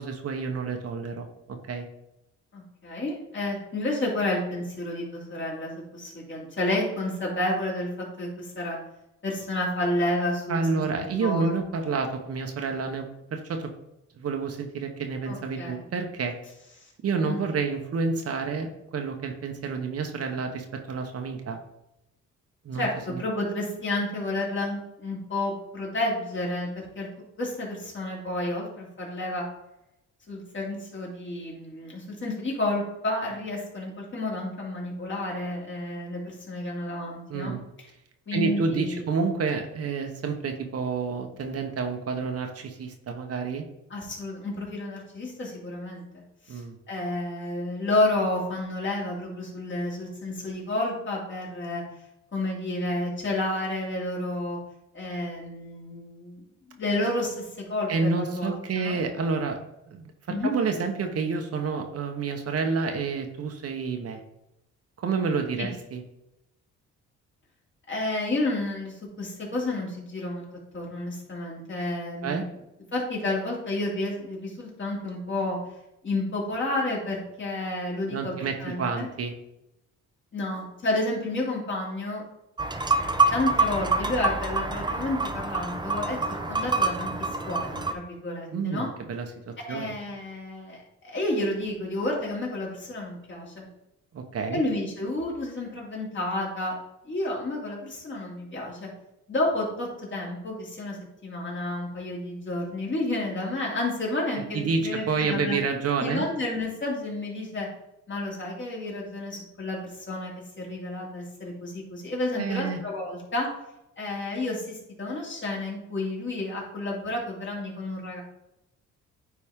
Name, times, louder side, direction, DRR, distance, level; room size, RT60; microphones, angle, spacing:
voice 1, 0.0-1.9 10.5-13.7 14.2-16.4 17.0-21.6 22.6-23.2 37.3-37.6 38.3-43.6 46.5-46.8 57.9-59.6 59.9-60.0 60.4-64.2 65.0-66.0 72.2-72.5 78.1-79.3 88.5-89.9 94.1-94.6 104.3-106.2 112.3-112.8, right 4 dB, 55° right, 4 dB, 1.1 m, -29 dB
voice 2, 2.5-8.8 9.2-10.8 11.2-11.5 15.3-15.8 17.2-17.4 22.8-27.1 27.4-29.4 30.3-37.6 38.3-39.1 43.9-46.0 46.5-46.6 46.9-51.8 52.3-54.6 54.9-56.4 56.7-59.0 60.3-60.5 65.6-65.7 67.9-70.4 70.7-72.5 72.9-75.6 76.0-78.3 78.6-79.1 80.3-82.2 83.3-86.2 86.5-88.9 89.6-93.7 94.5-96.8 97.0-98.9 99.3-101.0 101.2-105.6 106.0-107.7 108.1-110.3 110.6-113.5 114.0-118.2, left 2 dB, 40° left, -3 dB, 2.8 m, -30 dB
sound 1, 82.6-87.9, right 3 dB, 15° right, 0.8 m, -26 dB
9.4 x 4.1 x 3.7 m, 0.86 s
cardioid pair, 90°, 30 cm